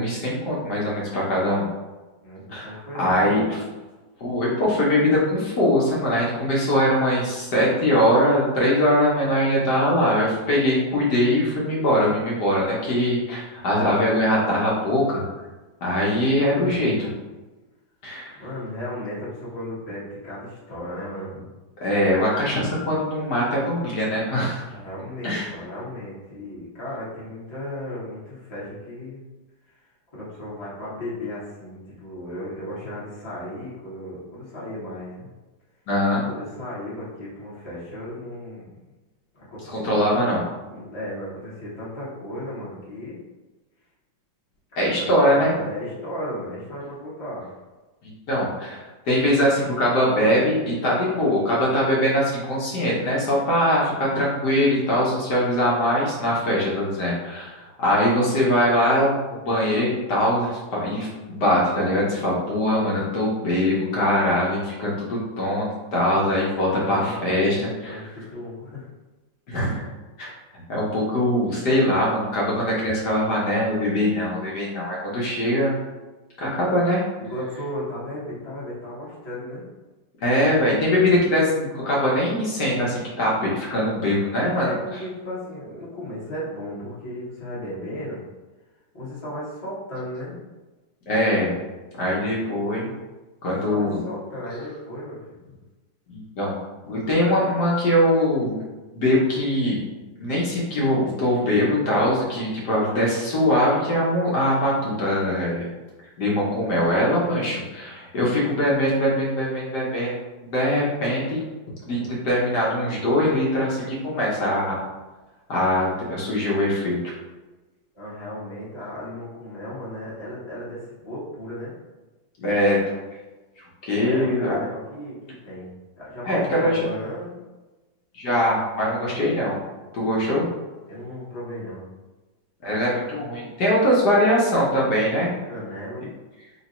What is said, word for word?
Uns cem conto mais ou menos pra cada um. Aí foi, pô, foi bebida com força, mano. A gente começou, era umas sete horas, três horas da manhã nós ainda tava lá. Eu peguei, cuidei e fui-me embora, vim embora, né? Que a, a vergonha já tava pouca. Aí era o jeito. Mano, realmente a pessoa quando bebe tem cada história, né, mano? É, a cachaça quando não mata é bobinha, né? Realmente, mano, realmente. E, cara, tem muita, muita festa que quando a pessoa vai pra beber assim, tipo, eu, eu gostava de sair quando, quando eu saía mais, né? Aham, Quando eu saía, mano, que ia pra uma festa, eu não acontecia, descontrolava não. é, não acontecia tanta coisa, mano, que É história, né? é história, mano, é história pra contar. Então, tem vezes assim que o caba bebe e tá de boa. O caba tá bebendo assim consciente, né? Só pra ficar tranquilo e tal, socializar mais na festa, tô dizendo. Aí você vai lá no banheiro e tal, e bate, tá ligado? Você fala, porra, mano, eu tô bêbado, caralho, e fica tudo tonto e tal, aí volta pra festa. Mano, tipo, É um pouco, sei lá, mano, acaba quando a criança fala, né, bebê não, bebê não. Aí quando chega, acaba, né? e quando a pessoa tá bebendo, tá bebendo, tá gostando, né? É, velho, tem bebida que desce, que acaba nem sente assim que tá bê- ficando bêbado, né, mano? É porque, tipo assim, no começo é bom, porque você vai bebendo, você só vai se soltando, né? É, aí depois, Você só vai se quando. soltando, aí depois, meu filho. Não, e tem uma, uma que eu bebo que nem sinto que eu tô bêbado e tal, que tipo, ela desce suave, que é a, mu- a matuta é, limão com mel. Ela, mancho, eu fico bebendo, bebendo, bebendo, bebendo, de repente, de determinado uns dois litros assim que começa a, a, a surgir o efeito. Ah, realmente, a limão com mel, mano, é- ela, ela desce boa pura, né? É, É o que. melhor que, que tem. Já É, provou fica a gostoso. banana? Já, mas não gostei não. Tu gostou? Eu não provei, não. Ela é muito ruim. Tem outras variações também, né? Canela.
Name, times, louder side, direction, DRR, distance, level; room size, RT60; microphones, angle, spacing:
voice 1, 0.0-1.7 2.5-2.7 3.0-3.6 4.2-15.2 15.8-16.9 18.0-18.3 21.8-24.6 25.2-25.5 35.9-36.2 39.7-40.4 44.8-45.5 48.0-48.8 49.1-65.7 65.9-67.7 69.5-69.8 70.2-70.3 70.7-75.8 76.4-77.0 80.2-84.7 91.1-91.5 92.0-92.9 93.4-94.0 96.1-96.6 96.8-98.6 98.9-99.8 100.2-105.7 106.2-110.1 110.4-111.4 111.8-112.0 112.2-114.8 115.5-117.0 122.4-122.8 123.8-124.6 126.2-126.8 128.1-129.6 129.9-130.5 132.6-135.3, left 1 dB, 65° left, -5 dB, 1.5 m, -22 dB
voice 2, 2.2-3.6 16.6-16.9 18.4-21.5 24.7-29.2 30.1-35.3 36.2-38.7 39.3-40.3 40.7-43.2 44.9-47.5 66.5-68.9 77.2-79.6 84.5-88.2 88.9-90.4 93.7-95.6 117.9-121.7 123.9-125.7 126.0-127.4 130.1-130.2 130.9-131.8 135.4-136.1, left 1 dB, 20° left, -9 dB, 1.0 m, -35 dB
4.0 x 2.3 x 4.1 m, 1.2 s
omnidirectional pair, 2.0 m